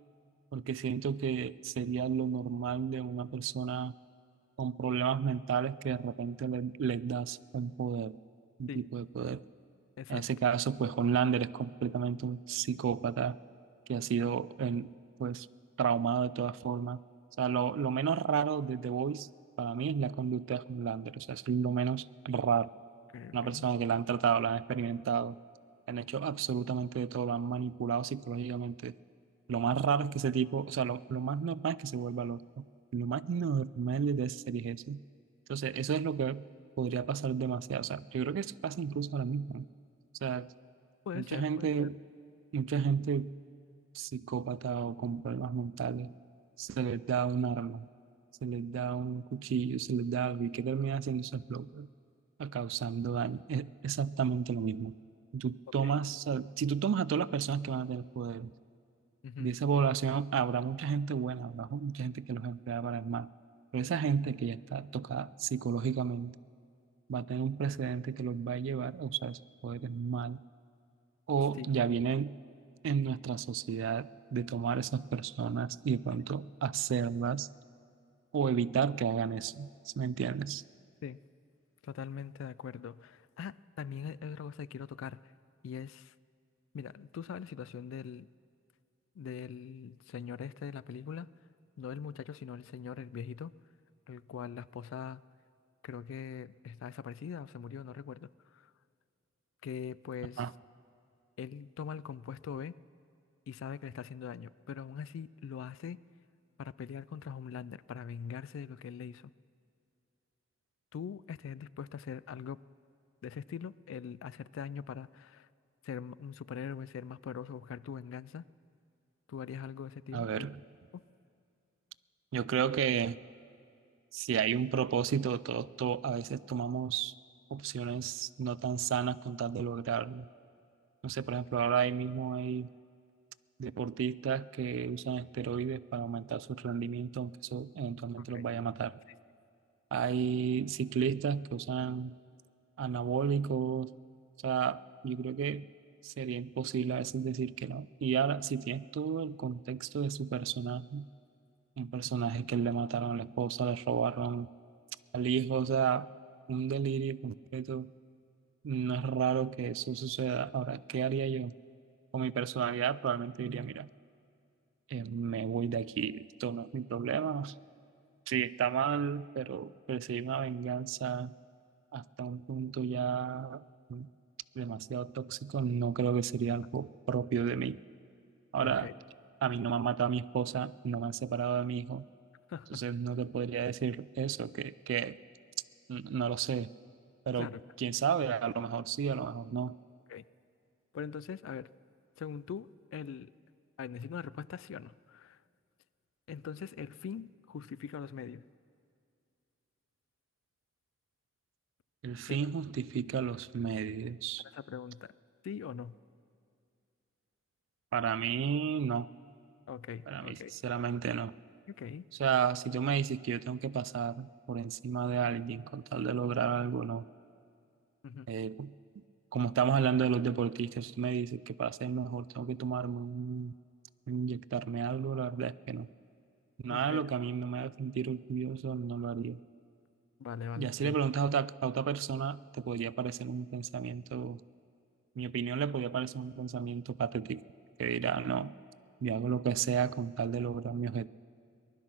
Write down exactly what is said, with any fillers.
porque siento que sería lo normal de una persona con problemas mentales que de repente le- les das un poder, un Sí, tipo de poder. En ese exacto. caso, pues Homelander es completamente un psicópata que ha sido en, pues, traumado de todas formas. O sea, lo, lo menos raro de The Voice para mí es la conducta de Homelander. O sea, es lo menos raro. Ok, Una ok. persona que la han tratado, la han experimentado, han hecho absolutamente de todo, lo han manipulado psicológicamente. Lo más raro es que ese tipo, o sea, lo, lo más normal es que se vuelva loco. Lo más normal de esa serie es eso. Entonces, eso es lo que podría pasar demasiado. O sea, yo creo que eso pasa incluso ahora mismo, ¿no? O sea, Puede mucha ser, puede ser. gente, mucha gente psicópata o con problemas mentales, se les da un arma, se les da un cuchillo, se les da algo y que termina haciendo esos locos, causando daño. Es exactamente lo mismo. Tú Ok. tomas, o sea, si tú tomas a todas las personas que van a tener poder, de Ujú. esa población habrá mucha gente buena, habrá mucha gente que los emplea para el mal. Pero esa gente que ya está tocada psicológicamente va a tener un precedente que los va a llevar a usar esos poderes mal. O Sí. ya vienen en nuestra sociedad de tomar esas personas y de pronto hacerlas o evitar que hagan eso. ¿Sí me entiendes? Sí, totalmente de acuerdo. Ah, también hay otra cosa que quiero tocar y es, mira, tú sabes la situación del, del señor este de la película, no el muchacho, sino el señor, el viejito, el cual la esposa creo que está desaparecida o se murió, no recuerdo. Que pues Ajá. él toma el compuesto B y sabe que le está haciendo daño, pero aún así lo hace para pelear contra Homelander, para vengarse de lo que él le hizo. ¿Tú estarías dispuesto a hacer algo de ese estilo? El hacerte daño para ser un superhéroe, ser más poderoso, buscar tu venganza. ¿Tú harías algo de ese A tipo? ver, yo creo que si hay un propósito, todos to- a veces tomamos opciones no tan sanas con tal de lograrlo. No sé, por ejemplo, ahora ahí mismo hay deportistas que usan esteroides para aumentar su rendimiento, aunque eso eventualmente Ok, los vaya a matar. sí, sí. Hay ciclistas que usan anabólicos. O sea, yo creo que sería imposible a veces decir que no. Y ahora, si tienes todo el contexto de su personaje, un personaje que le mataron a la esposa, le robaron al hijo, o sea, un delirio completo, no es raro que eso suceda. Ahora, ¿qué haría yo? Con mi personalidad, probablemente diría, mira, eh, me voy de aquí, esto no es mi problema. Sí, está mal, pero perseguir una venganza hasta un punto ya mm, demasiado tóxico no creo que sería algo propio de mí. Ok, Ahora, a mí no me han matado a mi esposa, no me han separado de mi hijo, entonces no te podría decir eso, que, que n- no lo sé, claro, pero claro. quién sabe, a lo mejor sí, a lo mejor no. Ok. Pero entonces, a ver, según tú, el... A ver, necesito una respuesta sí o no. Entonces, el fin justifica los medios. El fin Según justifica los medios. esa pregunta, ¿sí o no? Para mí, no. Ok, Para mí, ok, sinceramente, no. ok. O sea, si tú me dices que yo tengo que pasar por encima de alguien con tal de lograr algo, no. Ujú. Eh, como estamos hablando de los deportistas, si tú me dices que para ser mejor tengo que tomarme un, inyectarme algo, la verdad es que no. Nada Ok, de lo que a mí no me haga sentir orgulloso, no lo haría. vale, vale. Ya si le preguntas a otra, a otra persona, te podría parecer un pensamiento, mi opinión le podría parecer un pensamiento patético, que dirá, no, yo hago lo que sea con tal de lograr mi objetivo.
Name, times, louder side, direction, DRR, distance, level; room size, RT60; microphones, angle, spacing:
voice 1, 0.5-3.9 4.6-8.2 8.6-9.4 10.1-13.4 13.9-14.9 15.2-15.5 15.8-17.0 17.4-19.3 19.6-22.7 23.3-25.4 25.9-28.9 29.5-32.6 32.9-35.0 35.5-36.4 36.8-39.7 40.2-40.5 41.1-42.0 42.5-43.3 43.9-46.1 46.6-47.8 48.4-51.9 52.4-54.9 55.3-58.5 59.4-63.3 63.7-66.3 67.1-70.4 71.3-72.3 72.8-77.5 78.3-80.6 100.4-100.5 120.1-120.6 122.3-123.2 124.1-127.1 127.5-130.3 131.0-132.7 133.6-139.0 139.9-142.1 142.8-143.9 144.4-145.7 146.0-151.1 151.8-154.5 155.1-156.1 156.5-157.9 158.6-161.5 162.1-163.9 164.9-167.5 168.3-171.3 171.9-173.6 173.9-174.1 174.6-177.8 178.5-178.9 179.4-182.0 182.7-185.2 185.9-186.7 187.3-187.5 187.8-189.7 202.0-204.4 207.9-209.1 210.1-211.3 212.2-217.0 218.3-218.7 219.3-223.5 224.1-225.9 226.6-229.4 230.6-234.4 235.2-237.4 237.8-238.5 239.0-241.1, right 7 dB, 70° right, 19 dB, 0.3 m, -32 dB
voice 2, 10.0-10.3 23.1-23.7 41.1-41.9 55.8-55.9 59.2-59.5 71.6-71.7 81.0-81.2 81.8-85.2 85.6-86.1 86.7-88.3 89.2-91.3 91.8-93.5 94.1-95.2 95.8-98.3 98.5-98.7 99.6-100.4 101.4-102.7 103.5-106.0 106.6-109.3 110.9-112.6 113.2-115.5 115.8-118.4 119.3-120.5 120.9-121.0 138.3-138.4 178.6-178.9 182.5-182.9 187.4-187.6 190.1-190.2 190.9-191.7 192.2-193.3 193.8-195.4 196.3-198.4 202.3-202.5 204.5-205.1 205.4-206.0 209.7-210.5 211.7-212.1 218.0-218.3 226.7-227.0 230.2-231.0, left 7 dB, 75° left, 20 dB, 0.3 m, -42 dB
19.5 x 12.0 x 6.0 m, 2.3 s
head